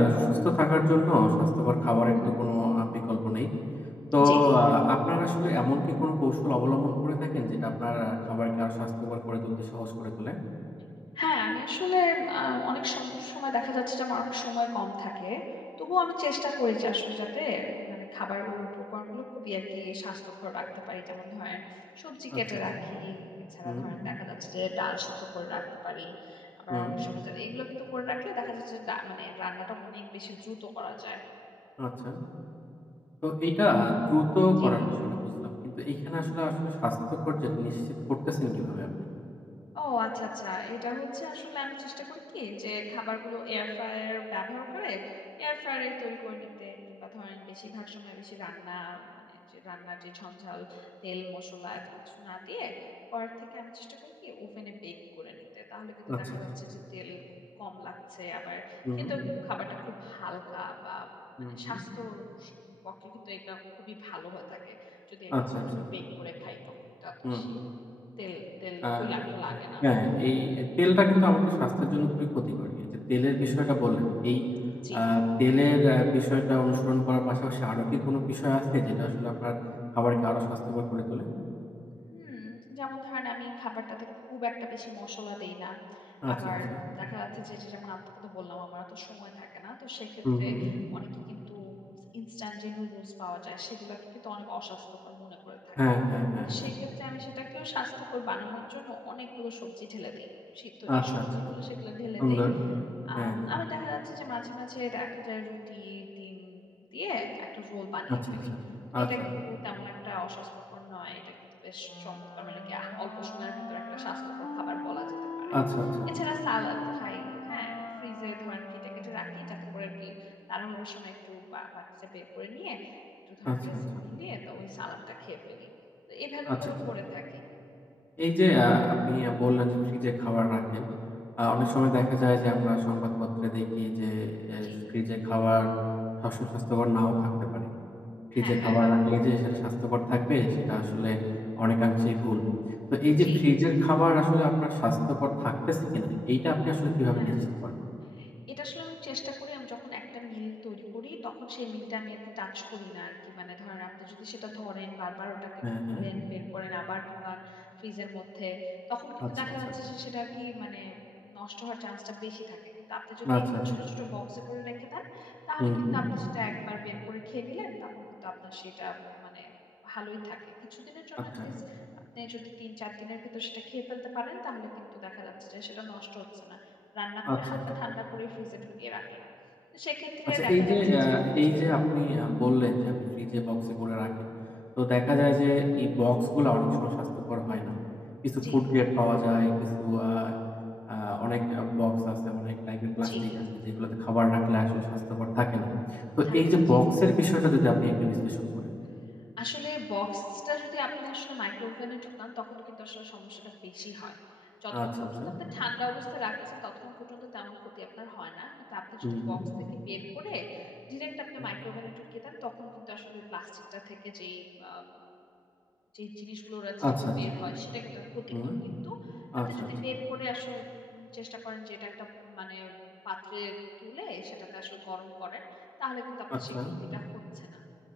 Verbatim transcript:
সুস্থ থাকার জন্য স্বাস্থ্যকর খাবারের তো কোনো আ বিকল্প নেই। তো জি, জি। আ আপনার আসলে এমন কি কোনো কৌশল অবলম্বন করে থাকেন যেটা আপনার আ খাবারকে আরো স্বাস্থ্যকর করে তুলতে সহজ করে তোলে? হ্যাঁ, আমি আসলে আ অনেক সম সময় দেখা যাচ্ছে যে আমার অনেক সময় কম থাকে। তবুও আমি চেষ্টা করি যে আসলে যাতে মানে খাবারের উপকরণগুলো খুবই আরকি স্বাস্থ্যকর রাখতে পারি। যেমন ধরেন সবজি কেটে আচ্ছা, আচ্ছা। রাখি। এছাড়া হুম, ধরেন দেখা যাচ্ছে যে ডাল সিদ্ধ করে রাখতে পারি। আবার হুম। অনেক সময় যে এগুলো কিন্তু করে রাখলে দেখা যাচ্ছে যে ডা মানে রান্নাটা অনেক বেশি দ্রুত করা যায়। আচ্ছা। তো এইটা দ্রুত জি। করার বিষয়টা বুঝলাম। কিন্তু এইখানে আসলে, আসলে স্বাস্থ্যকর যেটা নিশ্চিত করতেছেন কিভাবে আপনি? ও আচ্ছা, আচ্ছা। এটা হচ্ছে আসলে আমি চেষ্টা করি কি যে খাবারগুলো এয়ার ফ্রায়ার ব্যবহার করে এয়ার ফ্রায়ারে তৈরি করে নিতে কিংবা ধরেন বেশিরভাগ সময় বেশি রান্না মানে যে রান্নার যে ঝঞ্ঝাল, তেল, মসলা এত কিছু না দিয়ে করার থেকে আমি চেষ্টা করি কি ওভেনে বেক করে নিতে। তাহলে কিন্তু আচ্ছা। দেখা যাচ্ছে যে তেল খুব কম লাগছে। আবার হুম, খেতেও কিন্তু খাবারটা খুব হালকা বা হুম, মানে হুম। স্বাস্থ্যর স পক্ষে কিন্তু এটা খুবই ভালো হয়ে থাকে। যদি এরকম আচ্ছা, আচ্ছা। ওভেনে বেক করে খাই তখন কিন্তু এত হুম, বেশি হুম। তেল তেল আ তৈলাক্ত লাগে না। হ্যাঁ, এই তেলটা কিন্তু আমাদের স্বাস্থ্যের জন্য খুবই ক্ষতিকর। এই যে তেলের বিষয়টা বললেন, এই জি। আ তেলের আ বিষয়টা অনুসরণ করার পাশাপাশি আরো কি কোনো বিষয় আছে যেটা আসলে আপনার খাবারকে আরো স্বাস্থ্যকর করে তোলে? হুম, যেমন ধরেন আমি খাবারটাতে খুব একটা বেশি মসলা দেই না। আচ্ছা, আবার আচ্ছা। দেখা যাচ্ছে যে, যে যেমন আপনাকে তো বললাম আমার অত সময় থাকে না। তো হুম, সেক্ষেত্রে হুম। অনেকে কিন্তু ইনস্ট্যান্ট যে নুডলস পাওয়া যায় সেগুলাকে কিন্তু অনেক অস্বাস্থ্যকর মনে করে থাকে। হ্যাঁ, হ্যাঁ, হ্যাঁ, তো হ্যাঁ। সেক্ষেত্রে আমি সেটাকেও স্বাস্থ্যকর বানানোর জন্য অনেকগুলো সবজি ঢেলে দেই। সিদ্ধ যে আচ্ছা, আচ্ছা। সবজিগুলো সেগুলো ঢেলে দেই। সুন্দর। আম হ্যাঁ, আবার দেখা যাচ্ছে যে মাঝে, মাঝে দেখা যায় রুটি, ডিম দিয়ে একটা রোল বানিয়ে আচ্ছা, ফেলি। আচ্ছা। এটা আচ্ছা। কিন্তু তেমন একটা অস্বাস্থ্যকর নয়। এটা কিন্তু বেশ চমৎকার মানে কি আহ অল্প সময়ের ভিতরে একটা স্বাস্থ্যকর খাবার বলা যেতে পারে। আচ্ছা, আচ্ছা। এছাড়া সালাদ খাই, হ্যাঁ? ফ্রিজে ধরেন কেটে, কেটে রাখি যাতে করে আরকি তাড়াহুড়োর সময় একটু বা বাটিতে বের করে নিয়ে একটু ধরেন আচ্ছা, ড্রেসিং আচ্ছা। মিলিয়ে তো ওই সালাদটা খেয়ে ফেলি। তো এভাবে আচ্ছা, করেও আচ্ছা। করে থাকি। এই যে আ আপনি আ বললেন যে ফ্রিজে খাবার রাখেন। আ অনেক সময় দেখা যায় যে আমরা সংবাদপত্রে দেখি যে এ জি। ফ্রিজে খাবার সবসময় স্বাস্থ্যকর নাও থাকতে পারে। ফ্রিজে হ্যাঁ, হ্যাঁ। খাবার রাখলে যে সেটা স্বাস্থ্যকর থাকবে সেটা আসলে অনেকাংশেই ভুল। তো এই যে জি। ফ্রিজের খাবার আসলে আপনার স্বাস্থ্যকর থাকতেছে কিনা এইটা আপনি আসলে কিভাবে হ্যাঁ। নিশ্চিত করেন? এটা আসলে আমি চেষ্টা করি আমি যখন একটা মিল তৈরি করি তখন সেই মিলটা আমি আরকি টাচ করি না আরকি। মানে ধরেন আপনি যদি সেটা ধরেন বারবার ওটাকে হ্যাঁ, হ্যাঁ। খুলেন, বের করেন, আবার ঢোকান ফ্রিজের মধ্যে, তখন কিন্তু আচ্ছা, দেখা আচ্ছা। যাচ্ছে যে সেটা আরকি মানে নষ্ট হওয়ার চান্সটা বেশি থাকে। কিন্তু আপনি যদি আচ্ছা, এরকম আচ্ছা। ছোট, ছোট বক্সে করে রেখে দেন, তাহলে হুম, কিন্তু হুম। আপনি সেটা একবার বের করে খেয়ে নিলেন, তখন কিন্তু আপনার সেটা মানে ভালোই থাকে। কিছুদিনের জন্য আচ্ছা। এটলিস্ট আপনি যদি তিন চার দিনের ভেতর সেটা খেয়ে ফেলতে পারেন, তাহলে কিন্তু দেখা যাচ্ছে যে সেটা নষ্ট হচ্ছে না। রান্না করে আচ্ছা, হালকা আচ্ছা। ঠান্ডা করে ফ্রিজে ঢুকিয়ে রাখলাম। তো সেক্ষেত্রে আচ্ছা এই দেখা যে যাচ্ছে আ যে এই জি, যে আপনি আ বললেন যে আপনি ফ্রিজে বক্সে করে রাখেন। তো দেখা যায় যে এই বক্সগুলা অনেক সময় স্বাস্থ্যকর হয় না। কিছু জি, ফুড গ্রেড পাওয়া যায়, কিছু আ আ অনেক আ বক্স আছে, অনেক টাইপের জি, প্লাস্টিক আছে যেগুলোতে খাবার রাখলে আসলে স্বাস্থ্যকর থাকে না। তো এই যে আচ্ছা, জি। বক্সের বিষয়টা যদি আপনি একটু বিশ্লেষণ করেন। আসলে বক্সটা যদি আপনি আসলে মাইক্রোওভেনে ঢুকান তখনও কিন্তু আসলে সমস্যাটা বেশি হয়। যতক্ষণ আচ্ছা, আচ্ছা। পর্যন্ত আপনি ঠান্ডা অবস্থায় রাখছেন ততক্ষণ পর্যন্ত তেমন ক্ষতি আপনার হয় না। কিন্তু আপনি যদি হুম, হুম, বক্স থেকে বের করে ডিরেক্ট আপনি হুম। মাইক্রোওভেনে ঢুকিয়ে দেন তখন কিন্তু আসলে প্লাস্টিকটা থেকে যেই আম যে জিনিসগুলো ওরা যেহেতু আচ্ছা, আচ্ছা। বের হয় সেটা কিন্তু হুম। ক্ষতিকর। কিন্তু আপনি আচ্ছা, যদি আচ্ছা। বের করে আসল উম চেষ্টা করেন যে এটা একটা মানে পাত্রে তুলে সেটাতে আসলে গরম করেন, তাহলে কিন্তু আপনার সেই আচ্ছা। ক্ষতিটা হচ্ছে না।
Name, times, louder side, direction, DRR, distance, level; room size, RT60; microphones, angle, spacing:
voice 1, 0.0-3.5 4.1-10.4 22.3-22.4 23.6-23.9 26.7-27.0 31.8-32.2 33.2-36.9 37.2-37.8 38.1-38.9 56.1-56.2 58.8-59.1 61.4-61.8 65.3-65.8 67.2-67.4 68.8-69.1 69.8-74.5 74.9-79.5 79.9-81.3 86.2-86.3 86.7-86.8 90.2-90.7 95.8-96.7 100.9-101.2 102.2-102.6 103.2-103.3 108.9-109.1 115.5-116.1 123.4-123.6 126.5-126.6 128.2-130.9 131.4-135.7 136.2-137.6 138.4-141.2 141.6-142.4 142.9-147.3 147.6-147.7 155.6-156.0 163.2-163.6 165.6-166.0 171.4-171.5 177.3-177.4 180.5-184.1 184.8-187.7 188.2-190.3 190.9-198.5 204.7-204.9 205.2-205.3 209.0-209.4 216.8-217.1 218.3-218.6 219.3-219.7 226.5-226.7, left 2 dB, 25° left, -2 dB, 4.4 m, -26 dB
voice 2, 11.1-31.2 34.6-34.7 36.2-36.5 39.7-57.2 57.6-61.1 61.5-62.5 62.8-66.6 67.0-67.6 68.2-69.8 73.3-73.5 74.8-75.0 82.1-84.0 84.3-95.7 96.4-101.1 101.5-102.4 103.0-108.5 108.9-111.3 111.6-115.6 116.1-123.0 123.3-125.7 126.1-127.2 134.6-134.8 138.3-138.9 143.1-143.4 147.1-147.4 148.0-155.5 155.9-162.6 162.9-169.5 169.8-170.4 170.7-171.8 172.2-179.2 179.7-180.8 181.0-181.2 188.3-188.6 193.0-193.3 196.2-196.6 199.4-205.2 205.5-209.4 209.7-214.9 215.9-220.6 220.9-222.8 223.0-223.5 223.8-226.6 226.9-227.6, left 4 dB, 75° left, 1 dB, 2.5 m, -38 dB
Wind instrument woodwind instrument, 111.8-120.0, left 3 dB, 55° left, 3.9 m, -39 dB
29.0 x 27.5 x 7.3 m, 2.8 s
wide cardioid pair, 115°, 8 cm